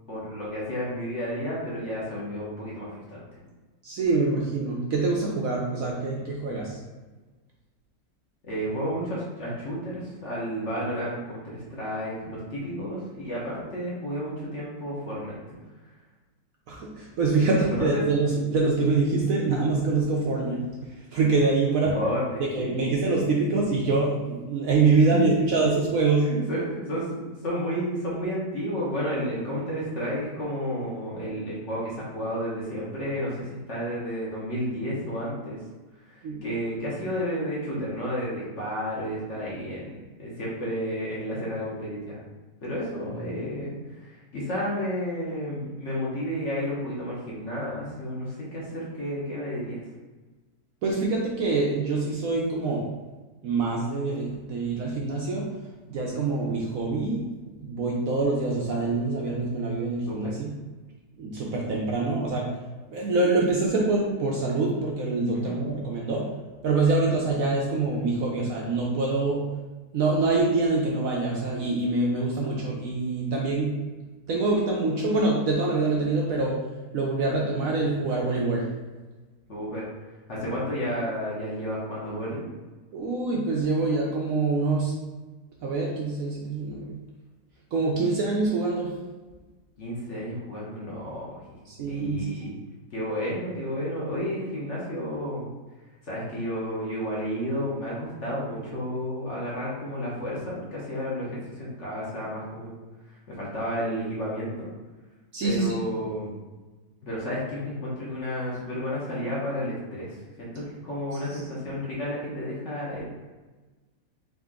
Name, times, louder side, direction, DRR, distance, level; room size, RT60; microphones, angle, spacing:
voice 1, 0.1-3.4 8.4-15.5 17.5-18.0 21.9-22.8 24.9-25.3 26.2-35.6 36.0-42.2 42.6-49.8 60.1-60.3 65.3-65.5 79.5-79.8 80.3-82.4 89.8-91.4 91.9-92.5 92.9-95.5 96.0-102.8 103.3-104.7 105.4-106.3 107.0-113.0, equal, 50° left, -6 dB, 1.2 m, -31 dB
voice 2, 3.8-6.8 16.7-20.6 21.1-22.0 22.5-26.3 36.2-36.4 50.8-52.8 53.4-55.4 55.9-57.2 57.5-60.5 61.2-62.5 62.9-66.2 66.6-69.4 69.9-73.7 74.3-76.6 76.9-78.7 82.9-84.9 85.6-87.0 87.7-88.9 91.7-92.2 105.3-105.8, right 3 dB, 65° right, -2 dB, 0.9 m, -25 dB
3.8 x 2.9 x 3.6 m, 1.2 s
omnidirectional pair, 1.8 m